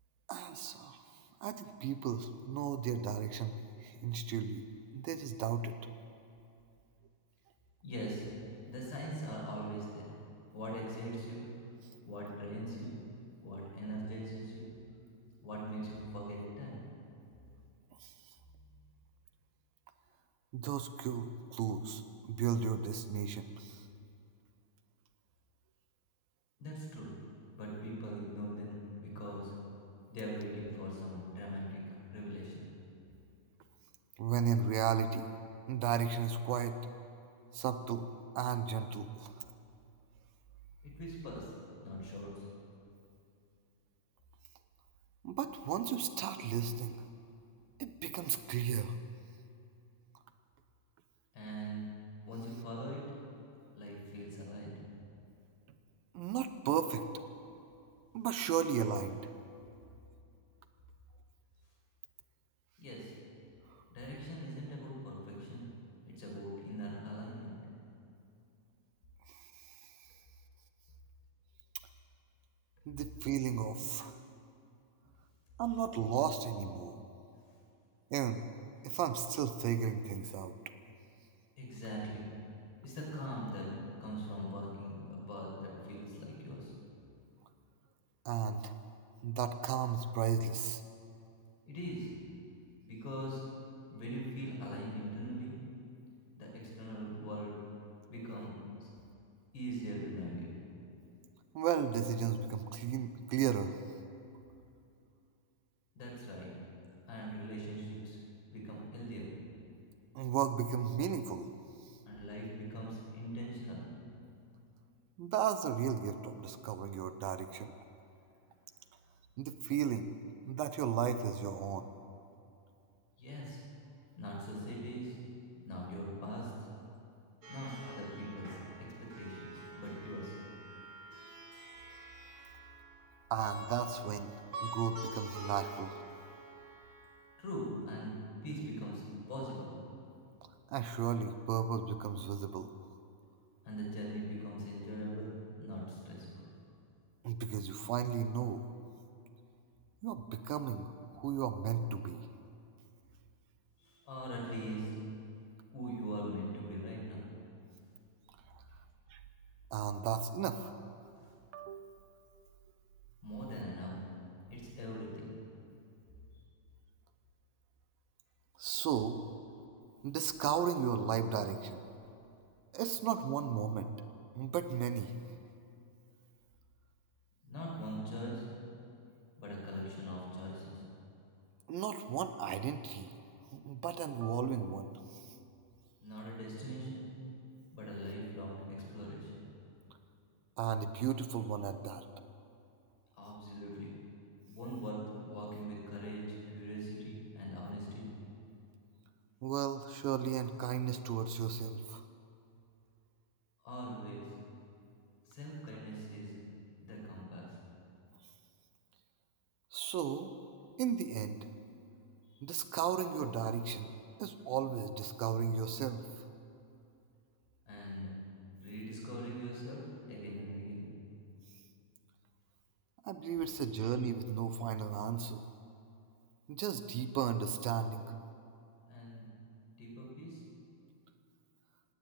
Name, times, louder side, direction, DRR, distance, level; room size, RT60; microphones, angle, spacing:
voice 1, 0.3-1.0 1.4-4.6 4.9-5.8 18.0-18.1 20.5-23.9 34.2-35.3 35.7-36.8 37.5-38.1 38.4-39.4 45.2-47.0 47.8-49.0 56.1-57.1 58.1-59.2 69.3-69.9 72.9-74.1 75.6-77.0 78.1-78.4 78.8-80.5 88.3-88.7 89.2-90.8 101.6-103.8 110.2-111.5 115.2-117.7 119.4-120.1 120.4-121.9 133.3-134.3 134.6-136.1 140.7-142.7 147.2-148.6 150.0-152.3 159.1-159.2 159.7-160.8 161.5-162.0 168.6-169.2 170.0-171.8 172.7-173.9 174.4-175.1 181.7-183.2 183.5-185.3 190.6-192.1 199.4-202.0 209.7-210.3 210.8-211.5 212.4-213.9 214.2-216.2 223.0-225.4 226.5-228.2, right 8 dB, 75° right, 10 dB, 2.4 m, -35 dB
voice 2, 7.8-8.2 8.7-10.2 10.5-11.5 12.1-13.0 13.4-14.7 15.4-16.8 26.6-27.2 27.6-29.5 30.1-31.8 32.1-32.6 40.8-41.5 41.8-42.4 51.3-51.9 52.2-53.0 53.7-54.8 62.8-63.1 63.9-65.7 66.1-67.6 81.6-82.3 82.8-83.7 84.0-86.7 91.6-92.1 92.8-93.4 93.9-95.6 96.3-97.5 98.1-98.5 98.8-98.9 99.5-100.5 106.0-106.5 107.1-108.2 108.5-109.3 112.1-113.8 123.2-123.6 124.2-125.2 125.7-126.5 127.5-128.6 129.0-130.3 137.4-138.1 138.4-139.7 143.6-146.4 153.8-154.9 155.7-157.3 163.2-164.0 164.5-165.3 177.4-178.5 179.4-180.8 186.0-187.1 187.7-189.4 193.2-193.9 194.5-195.0 195.3-198.1 203.6-204.3 205.3-206.4 206.8-207.6 212.3-212.4 217.7-218.1 218.6-220.9 228.9-229.3 229.8-230.4, right 1 dB, 85° left, -1 dB, 6.7 m, -42 dB
Plucked string instrument, 127.4-137.8, right 2 dB, 60° right, 5.1 m, -48 dB
18.0 x 17.0 x 8.9 m, 2.6 s
omnidirectional pair, 4.6 m